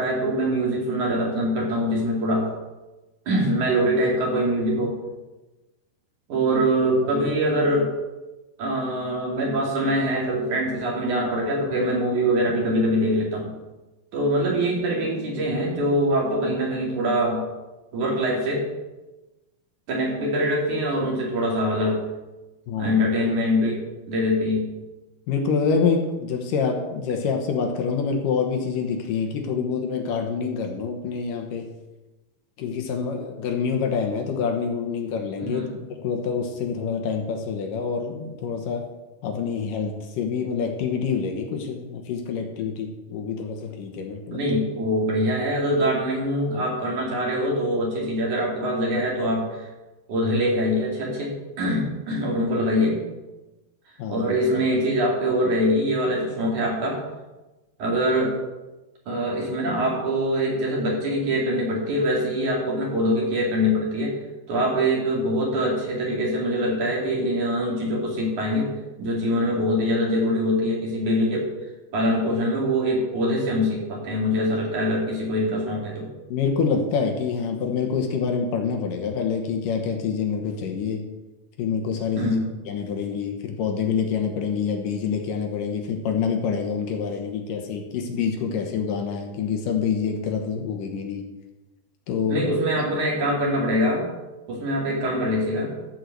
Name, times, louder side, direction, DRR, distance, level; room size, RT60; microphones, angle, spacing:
voice 1, 0.0-2.5 3.3-5.0 6.3-7.9 8.6-13.5 14.1-17.5 17.9-18.7 19.9-22.0 22.8-23.8 24.1-24.7 35.4-35.7 44.3-49.7 50.1-53.0 54.1-57.0 57.8-58.4 59.1-64.2 64.5-68.7 69.0-71.5 71.9-76.1 82.2-82.4 92.3-94.1 94.5-95.8, equal, 50° right, -2 dB, 4.0 m, -23 dB
voice 2, 22.7-23.0 25.3-31.7 32.6-35.7 36.0-38.9 39.2-44.4 54.0-54.6 76.3-81.0 81.6-82.4 82.7-91.2 92.1-92.4 92.8-92.9, left 6 dB, 65° left, 4 dB, 2.5 m, -26 dB
13.5 x 5.7 x 7.9 m, 1.1 s
omnidirectional pair, 4.5 m